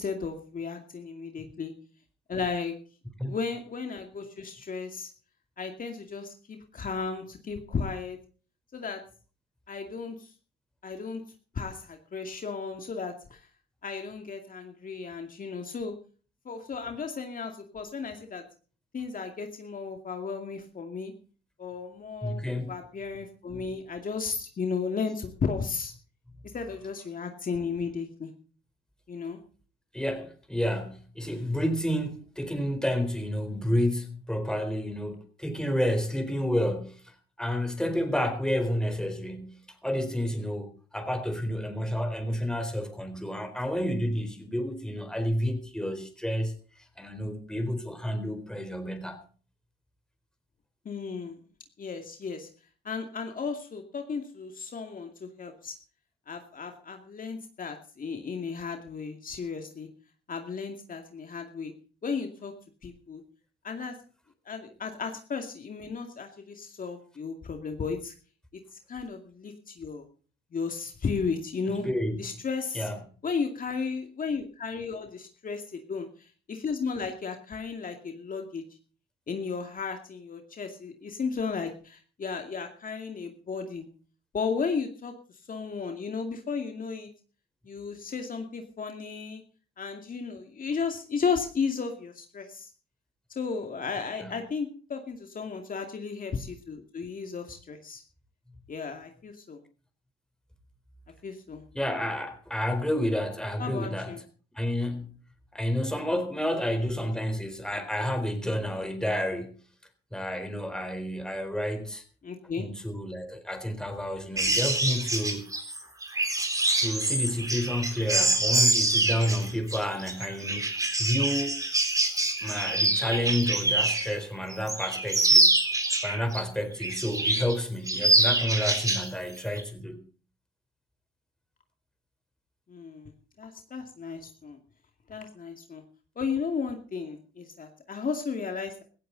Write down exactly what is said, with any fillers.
set of reacting immediately. Like when when I go through stress, I tend to just keep calm, to keep quiet, so that I don't I don't pass aggression, so that I don't get angry, and you know, so for so I'm just sending out to pause when I see that things are getting more overwhelming for me or more Okay. overbearing for me. I just, you know, learn to pause instead of just reacting immediately, you know. Yeah, yeah. You see, breathing, taking time to, you know, breathe properly, you know, taking rest, sleeping well, and stepping back where even necessary. All these things, you know, are part of, you know, emotional emotional self-control. And, and when you do this, you'll be able to, you know, alleviate your stress and, you know, be able to handle pressure better. Hmm. Yes, yes. And and also talking to someone to helps. I've I've I've learned that in, in a hard way. Seriously, I've learned that in a hard way. When you talk to people, and that's at, at, at first it may not actually solve the whole problem, but it's it's kind of lift your your spirit. You know, the Spirit. stress Yeah. when you carry when you carry all the stress alone, it feels more like you are carrying like a luggage in your heart, in your chest. It, it seems so like you're you're carrying a body. But when you talk to someone, you know, before you know it, you say something funny, and you know, you just you just ease off your stress. So I, I, I think talking to someone to actually helps you to, to ease off stress. Yeah, I feel so. I feel so. Yeah, I, I agree with that. I How agree with about that. you? I mean, I know some what, what I do sometimes is I, I have a journal, a diary that you know I I write Okay. into like at intervals. You know, it helps me to to see the situation clearer. Once it's down on paper and I can you know view my the challenge or that stress from another perspective, from another perspective. So it helps me. It helps me. That's another thing that I try to do. Hmm, that's that's nice one. That's nice one. But you know one thing is that I also realized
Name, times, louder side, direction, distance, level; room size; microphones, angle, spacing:
voice 1, 0.0-1.7 2.3-2.7 3.3-5.1 5.6-8.2 8.7-9.0 9.7-10.3 10.8-11.2 11.5-13.4 13.8-15.9 16.5-18.4 18.9-21.1 21.6-22.4 22.7-25.9 26.5-28.3 29.1-29.4 50.9-51.4 51.8-52.5 52.8-55.7 56.3-59.9 60.3-61.7 62.0-62.5 62.8-63.2 63.6-64.0 64.5-68.1 68.9-70.1 70.5-71.8 72.2-72.9 73.2-76.1 76.5-78.6 79.3-83.9 84.3-85.1 85.5-87.1 87.6-89.4 89.8-92.7 93.4-98.0 98.7-99.6 101.2-101.6 103.6-104.2 106.7-106.9 112.2-112.7 132.7-133.1 133.4-134.6 135.1-135.8 136.2-138.8, left 5 dB, 45° left, 2.4 m, -34 dB
voice 2, 22.2-22.7 29.9-37.0 37.4-46.6 47.0-49.2 71.6-72.4 72.7-73.1 94.2-94.4 101.7-104.2 104.5-105.2 105.5-109.6 110.1-112.0 112.6-115.5 116.7-120.7 121.0-121.6 122.4-125.6 126.0-130.0, equal, 5° left, 4.1 m, -30 dB
sound 1, 114.4-124.2 124.5-126.4 126.8-127.6 127.9-129.1 129.4-129.6, right 2 dB, 15° right, 4.0 m, -25 dB
17.5 x 15.0 x 4.0 m
cardioid pair, 90°, 20 cm